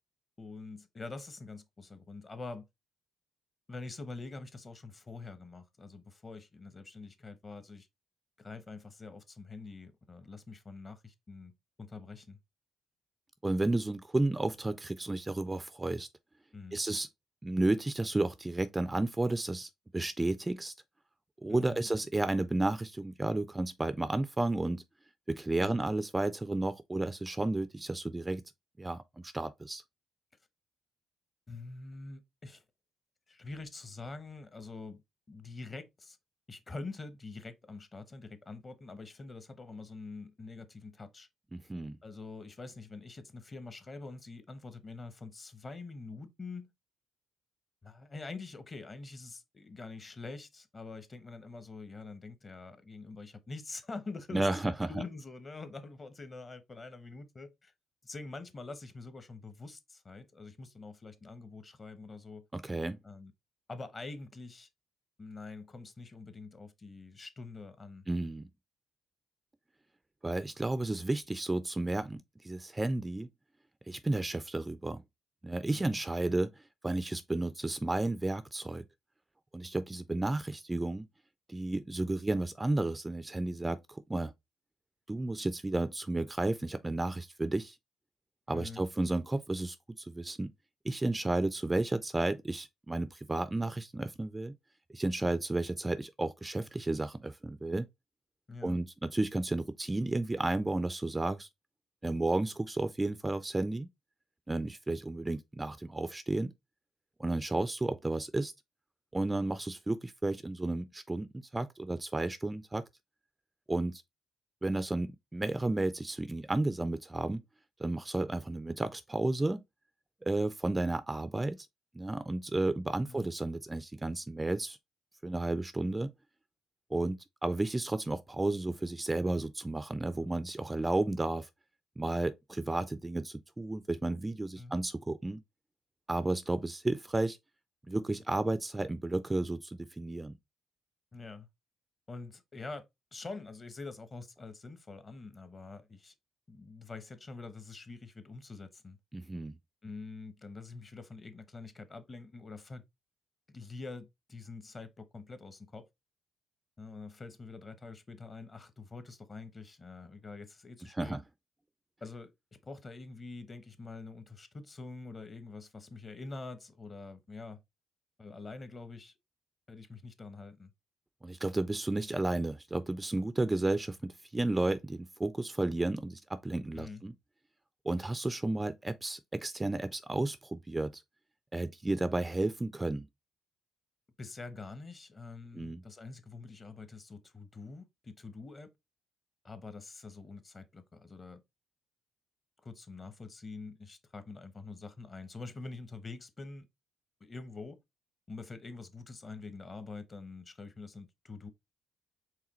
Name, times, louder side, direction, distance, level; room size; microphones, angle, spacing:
voice 1, 0.4-2.7 3.7-7.9 8.4-12.4 16.5-16.8 21.5-21.9 25.6-25.8 31.5-32.6 33.3-36.2 36.5-41.3 42.0-46.7 47.8-57.7 58.0-62.4 63.0-63.3 63.7-64.7 65.2-68.0 75.7-76.0 88.5-88.8 98.5-98.8 123.1-123.3 134.6-134.8 141.1-141.5 142.1-142.8 143.1-146.1 146.5-149.0 149.8-152.8 153.5-155.9 156.8-161.2 162.0-162.3 162.6-167.6 168.2-169.1 169.7-170.7 176.7-177.0 184.2-188.7 189.4-191.4 192.6-196.7 197.2-197.8 198.3-201.5, left 3 dB, 30° left, 0.9 m, -45 dB
voice 2, 13.4-16.1 16.7-17.1 17.4-20.7 21.4-24.8 25.3-28.4 28.8-29.8 41.5-42.0 54.3-55.0 62.5-63.0 68.1-68.5 70.2-73.3 73.9-75.0 75.4-76.5 76.8-78.8 79.5-81.1 81.5-84.3 85.1-87.8 88.5-90.5 90.8-94.5 94.9-97.9 98.6-101.5 102.0-103.9 104.5-106.5 107.2-108.5 109.1-112.8 113.7-114.0 114.6-117.4 117.8-119.6 120.2-121.7 121.9-124.8 125.2-126.1 126.9-131.5 132.0-135.4 136.1-137.4 137.9-140.3 149.1-149.6 161.0-161.2 171.2-177.1 177.9-181.0 181.5-183.1 185.5-185.8, right 2 dB, 15° right, 0.4 m, -32 dB
4.8 x 3.4 x 3.0 m
cardioid pair, 90°, 0 cm